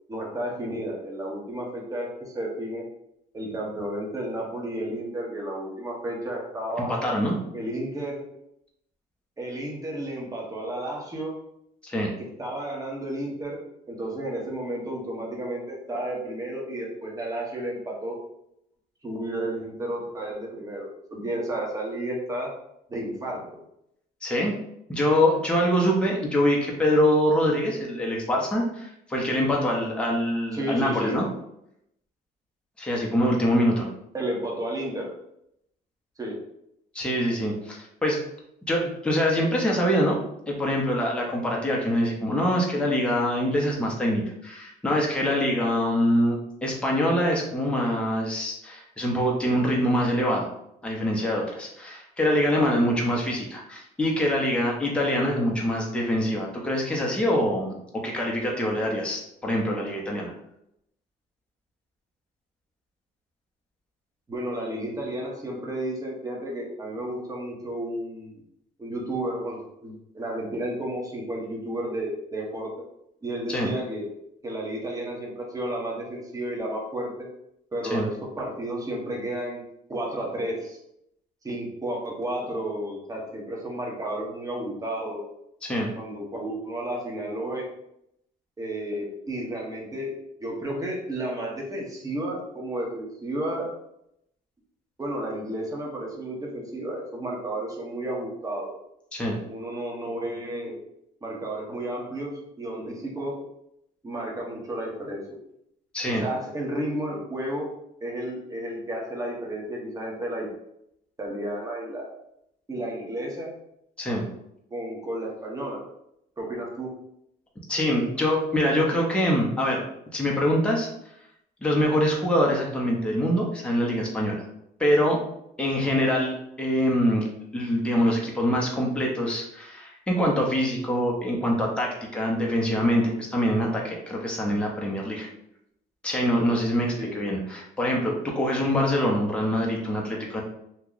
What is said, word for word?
No está definida. En la última fecha es que se define el campeón entre el Napoli y el Inter, que en la última fecha estaba Empataron, ¿no? el Inter, el Inter le empató a la Lazio, Sí. estaba ganando el Inter, entonces en ese momento automáticamente estaba de primero y después la Lazio le empató, subió el Inter otra vez de primero. Eso quiere, o sea, esa liga está de infarto. Sí. Yo, yo algo supe, yo vi que Pedro Rodríguez, el, el ex Barça, fue el que le empató al, al, Sí, al sí, Nápoles, sí. ¿no? Sí, así como de último minuto. Él empató al Inter. Sí, Sí, sí, sí. Pues yo, o sea, siempre se ha sabido, ¿no? Eh, por ejemplo, la, la comparativa que uno dice como, no, es que la liga inglesa es más técnica. No, es que la liga mm, española es como más, es un poco, tiene un ritmo más elevado, a diferencia de otras. Que la liga alemana es mucho más física y que la liga italiana es mucho más defensiva. ¿Tú crees que es así o, o qué calificativo le darías, por ejemplo, a la liga italiana? bueno, la liga italiana siempre dicen, fíjate que a mí me gusta mucho un, un youtuber, bueno, en Argentina hay como cincuenta youtubers de, de deporte, y él Sí, decía que, que la liga italiana siempre ha sido la más defensiva y la más fuerte, pero sí, esos partidos siempre quedan cuatro a tres, cinco a cuatro, o sea, siempre son marcadores muy abultados, sí, cuando, cuando uno a la final lo ve. Eh, y realmente yo creo que la más defensiva, como defensiva, bueno, la inglesa me parece muy defensiva, esos marcadores son muy ajustados. sí, Uno no, no ve marcadores muy amplios y donde el físico marca mucho la diferencia. sí. Quizás el ritmo del juego es el, es el que hace la diferencia quizás entre la italiana y la, y la inglesa Sí. con, con la española. ¿Qué opinas tú? Sí, yo, mira, yo creo que, mm, a ver, si me preguntas, los mejores jugadores actualmente del mundo están en la Liga Española, pero en general, em, l- digamos, los equipos más completos en cuanto a físico, en cuanto a táctica, defensivamente, pues también en ataque, creo que están en la Premier League. Sí, no, no sé si me expliqué Sí, bien. Por ejemplo, tú coges un Barcelona, un Real Madrid, un Atlético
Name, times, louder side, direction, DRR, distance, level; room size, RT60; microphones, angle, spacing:
voice 1, 0.1-2.8 3.3-6.9 7.5-8.2 9.4-11.3 12.2-13.6 13.9-18.2 19.0-22.5 22.9-23.6 30.5-31.2 34.1-35.1 36.2-36.4 64.3-68.3 68.8-72.7 73.2-74.1 74.4-77.3 77.7-80.8 81.4-85.2 85.9-87.7 88.6-93.7 95.0-98.7 99.5-100.8 101.2-103.4 104.0-105.4 106.1-107.7 108.0-110.5 111.2-112.1 112.7-113.5 114.7-115.8 116.4-116.9 137.0-137.2, right 1 dB, 20° right, -2 dB, 1.1 m, -32 dB
voice 2, 7.0-7.4 11.8-12.1 24.2-24.5 24.9-31.2 32.8-33.9 36.9-38.2 38.7-40.2 40.5-50.5 50.8-57.7 58.0-60.3 73.5-73.7 77.9-78.1 85.6-85.9 99.1-99.4 105.9-106.3 114.0-114.2 117.7-119.8 120.1-120.9 121.6-124.4 124.8-125.2 125.6-127.2 127.5-135.3 136.0-140.4, equal, 5° left, -2 dB, 0.8 m, -24 dB
2.9 x 2.3 x 3.8 m, 0.77 s
cardioid pair, 110°, 17 cm